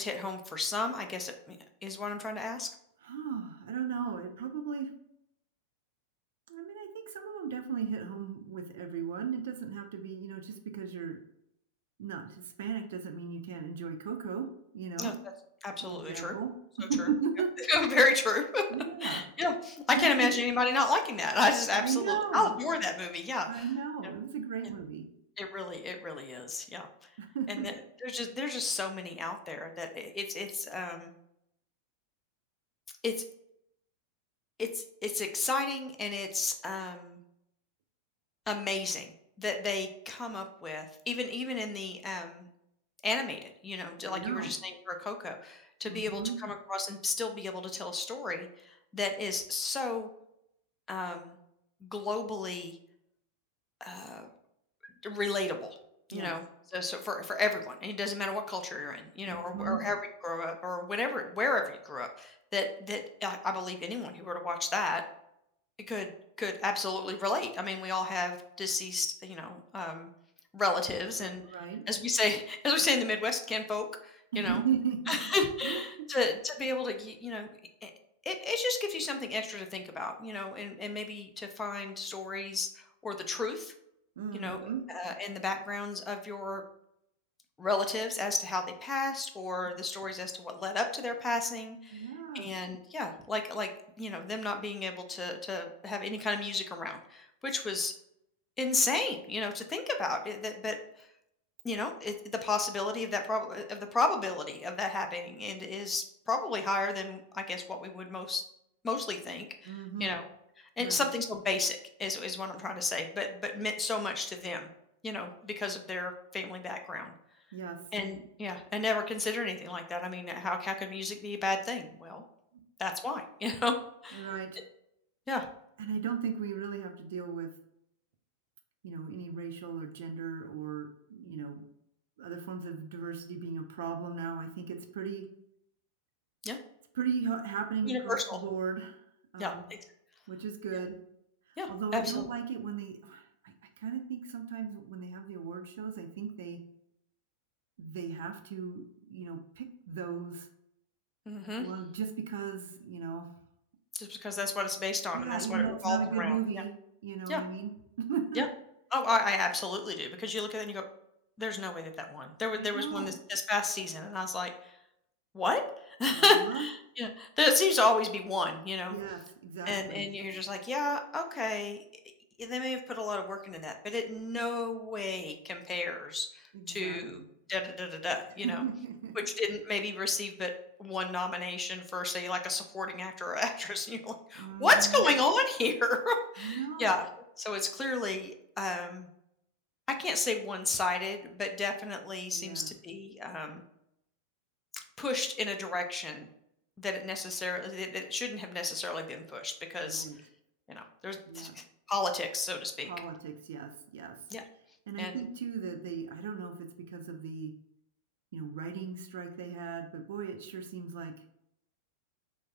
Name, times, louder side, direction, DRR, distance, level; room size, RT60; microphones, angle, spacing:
voice 1, 0.0-1.6 1.8-2.7 15.0-15.1 15.6-16.4 17.0-17.1 17.6-18.6 19.0-23.6 25.4-26.9 27.5-27.7 28.0-31.1 33.0-33.1 34.6-37.2 38.5-39.1 39.4-42.5 43.0-50.1 50.9-51.4 51.8-52.8 53.8-54.3 55.0-55.8 56.1-56.4 56.7-60.0 60.2-65.0 65.9-70.1 70.5-71.4 71.9-74.6 75.1-77.5 77.8-77.9 78.3-83.7 84.3-86.6 87.6-92.0 92.3-93.7 94.0-97.9 98.6-100.8 101.6-102.2 102.4-108.4 108.8-110.2 110.8-114.7 115.0-117.1 117.9-122.2 122.8-123.7 124.0-124.3 125.3-125.5 136.4-136.6 137.9-138.4 139.4-139.5 141.6-142.3 151.3-151.7 154.0-156.4 157.3-157.4 158.4-158.5 158.9-160.8 161.4-164.5 165.3-165.6 165.9-169.0 169.7-171.8 172.4-177.2 177.5-178.6 179.2-180.5 180.8-187.0 187.4-189.1 190.0-193.6 195.0-196.3 196.8-200.0 200.7-202.9 204.3-204.4 205.0-205.2, left 3 dB, 15° left, 5 dB, 0.4 m, -32 dB
voice 2, 3.0-4.9 6.5-11.2 12.0-14.5 14.7-15.1 15.8-16.5 16.8-17.5 18.7-19.2 19.9-20.3 21.8-22.5 23.5-25.1 27.2-27.7 44.0-44.5 45.9-46.4 56.1-56.3 59.2-59.8 71.2-71.8 74.3-75.2 75.6-75.8 84.2-84.8 91.9-92.5 109.6-110.2 110.8-111.1 117.5-117.8 122.5-122.7 124.1-124.6 125.8-127.5 128.8-131.6 132.2-135.3 136.9-139.0 139.3-139.7 140.3-140.9 141.7-146.6 147.8-150.5 151.6-153.3 155.1-156.7 157.0-157.7 158.0-158.4 162.5-163.1 166.1-166.7 168.9-170.0 176.5-177.2 178.4-179.1 184.3-185.0 186.4-187.0 192.3-192.7 199.8-200.2 201.3-201.6 202.8-204.2 204.9-207.5 208.3-211.1, right 7 dB, 60° right, 7 dB, 0.3 m, -36 dB
3.4 x 2.3 x 2.3 m, 0.75 s
figure-of-eight pair, 90°, 0 cm